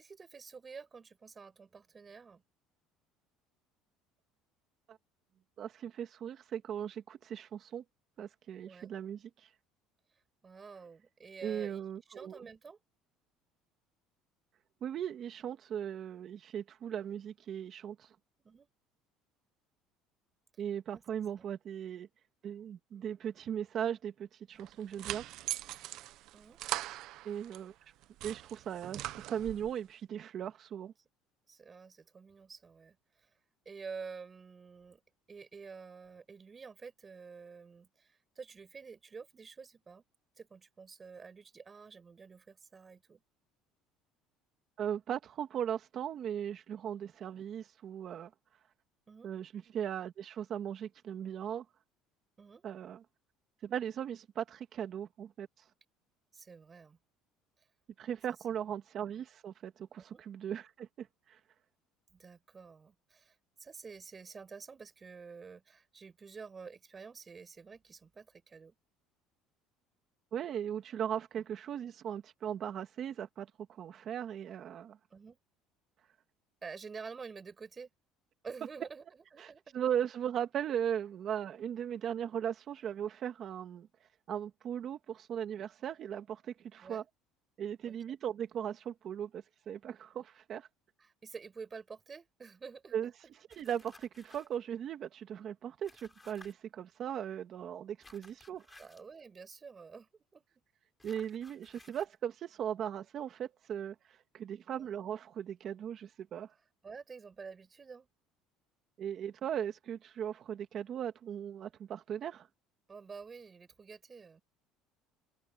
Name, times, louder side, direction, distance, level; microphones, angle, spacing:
voice 1, 0.0-2.4 8.7-8.9 10.4-11.8 12.1-12.8 18.4-18.7 20.5-20.6 20.9-21.0 21.4-21.5 26.3-26.6 31.5-33.3 33.6-35.0 35.3-40.0 40.4-43.2 49.1-49.3 52.4-52.6 56.3-57.0 58.6-58.7 60.0-60.2 62.1-68.7 75.1-75.4 76.6-77.9 78.4-79.8 86.8-87.1 87.9-88.0 91.0-93.1 98.5-100.6 104.8-104.9 106.8-108.1 112.9-114.4, right 5 dB, 20° right, 6.2 m, -49 dB
voice 2, 5.6-7.8 8.2-9.3 11.4-12.4 14.8-18.1 20.6-22.1 22.4-25.3 27.2-27.7 28.2-30.9 44.8-48.3 49.2-51.6 52.6-53.0 53.6-55.5 58.0-61.4 70.3-73.5 73.8-75.0 79.7-83.9 84.3-87.0 87.6-90.7 92.9-93.1 93.6-98.8 101.0-103.9 104.3-106.5 109.0-112.5, right 9 dB, 35° right, 2.3 m, -38 dB
Opening door in stairwell, 24.6-27.6 28.0-29.7, right 15 dB, 55° right, 0.8 m, -41 dB
sound 1, 93.5-94.6 95.8-96.5 98.0-99.1 101.0-102.1, left 2 dB, 10° left, 7.9 m, -58 dB
cardioid pair, 165°, 0 cm